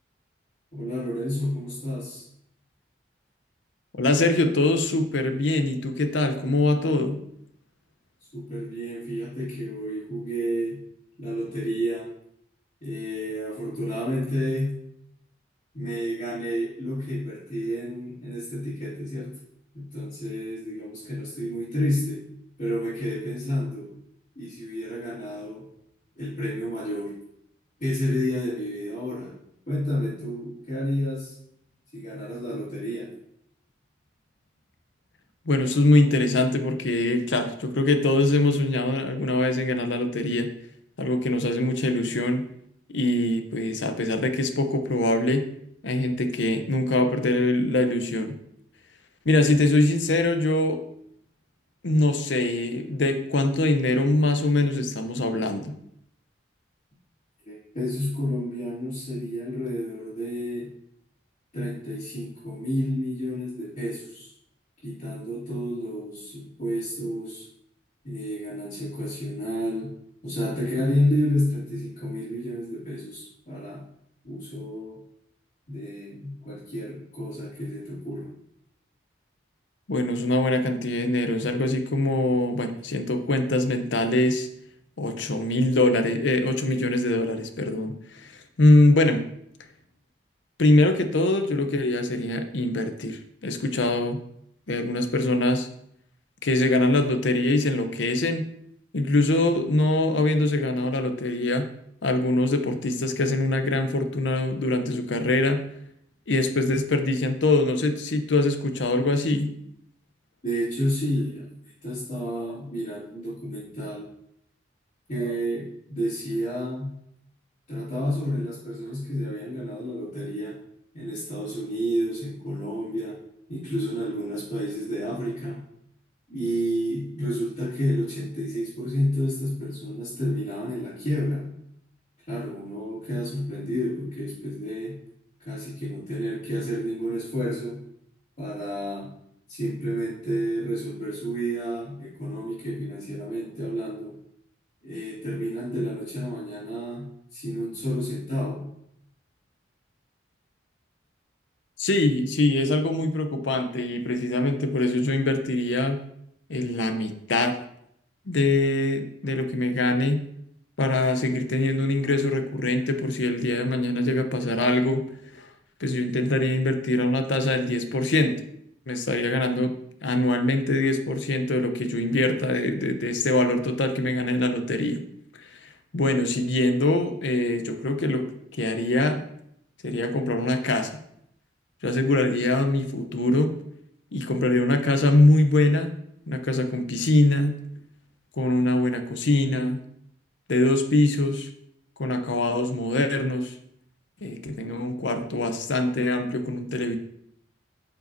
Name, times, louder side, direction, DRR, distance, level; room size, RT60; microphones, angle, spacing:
voice 1, 0.7-2.3 8.3-10.8 11.2-12.0 12.8-14.7 15.7-19.4 19.7-22.2 22.6-23.9 24.4-25.6 26.2-27.1 27.8-29.3 29.7-31.4 31.9-33.1 57.5-60.7 61.5-64.3 64.8-67.4 68.0-69.9 70.2-73.8 74.2-75.0 75.7-78.3 110.4-114.1 115.1-116.9 117.7-120.6 120.9-123.2 123.5-125.6 126.3-131.5 132.3-135.0 135.4-137.8 138.4-139.1 139.5-144.1 144.8-148.7, equal, 40° left, -13 dB, 2.5 m, -30 dB
voice 2, 4.0-7.2 35.5-40.5 41.0-42.5 42.9-45.5 45.8-48.4 49.3-50.8 51.8-55.7 79.9-84.5 85.0-88.3 88.6-89.2 90.6-94.2 94.7-95.7 96.4-98.5 98.9-101.7 102.0-105.7 106.3-109.5 151.8-156.0 156.5-157.6 158.3-160.3 160.8-165.0 165.3-165.5 165.8-168.4 168.9-169.7 170.0-175.0 175.6-179.2 179.8-181.0 181.8-183.5 184.1-185.9 186.3-187.6 188.4-189.8 190.5-191.5 192.0-193.5 194.2-197.0, left 2 dB, 75° left, 8 dB, 0.7 m, -23 dB
8.5 x 5.4 x 2.7 m, 0.73 s
head